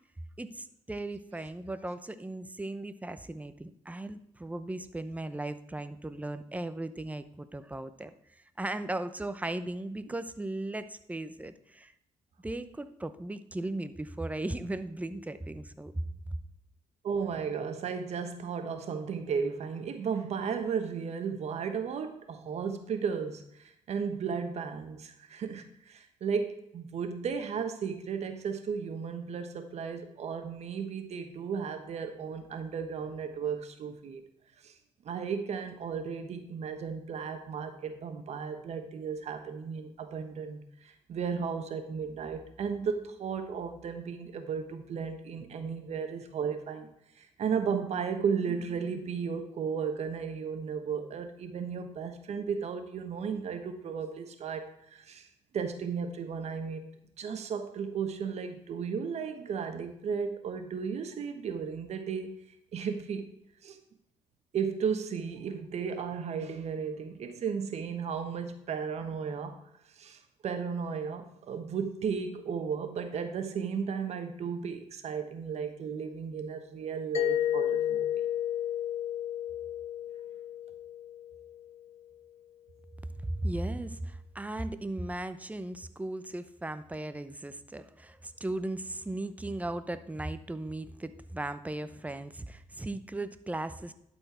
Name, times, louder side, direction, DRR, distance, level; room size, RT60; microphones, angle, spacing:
voice 1, 0.4-8.1 8.6-11.9 12.4-16.3 83.2-93.9, right 2 dB, 10° right, 11 dB, 0.7 m, -37 dB
voice 2, 17.0-34.2 34.6-34.7 35.0-46.9 47.2-55.3 55.5-56.8 57.2-62.3 62.7-63.2 63.6-63.8 64.5-69.6 69.9-78.2, right 6 dB, 65° right, 7 dB, 1.2 m, -34 dB
Mallet percussion, 77.1-81.8, left 11 dB, 60° left, 0.4 m, -32 dB
11.5 x 4.4 x 4.3 m, 0.77 s
supercardioid pair, 70°, 12 cm